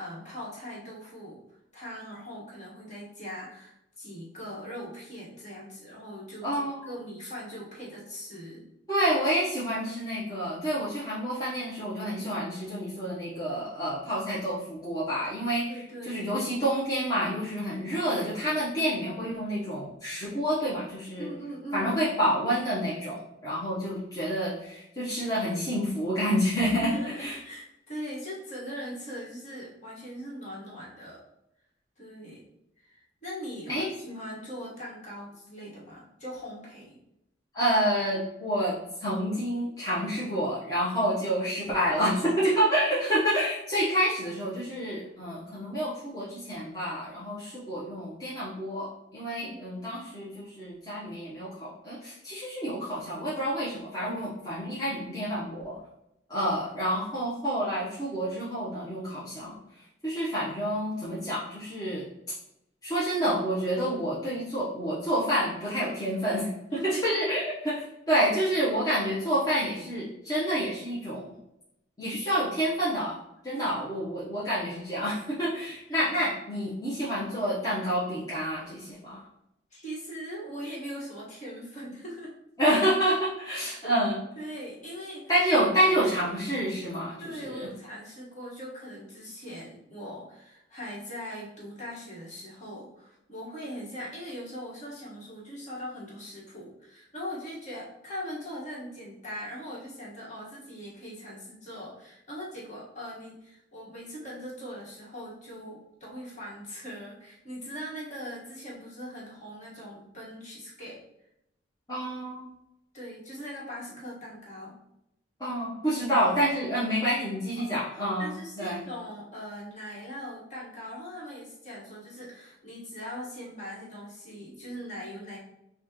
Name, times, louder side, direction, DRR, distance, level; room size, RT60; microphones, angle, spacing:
voice 1, 0.0-1.4 1.7-8.7 15.7-16.4 21.2-21.9 26.8-31.2 32.0-32.4 32.8-37.0 42.4-42.7 49.4-49.7 66.7-67.0 73.5-73.8 75.9-76.0 79.7-82.4 83.8-83.9 84.3-85.3 87.2-111.0 112.9-114.8 117.6-125.4, equal, 40° left, -5 dB, 1.6 m, -40 dB
voice 2, 6.4-6.9 8.9-21.3 21.7-26.9 27.2-27.4 33.7-33.9 37.5-38.7 39.0-48.9 49.1-55.8 56.3-59.6 60.0-62.1 62.8-71.3 72.0-73.2 73.4-79.2 82.6-84.2 85.3-87.7 111.9-112.5 115.4-118.3 118.6-118.8, equal, 20° left, -9 dB, 1.0 m, -28 dB
6.1 x 2.5 x 3.0 m, 0.83 s
head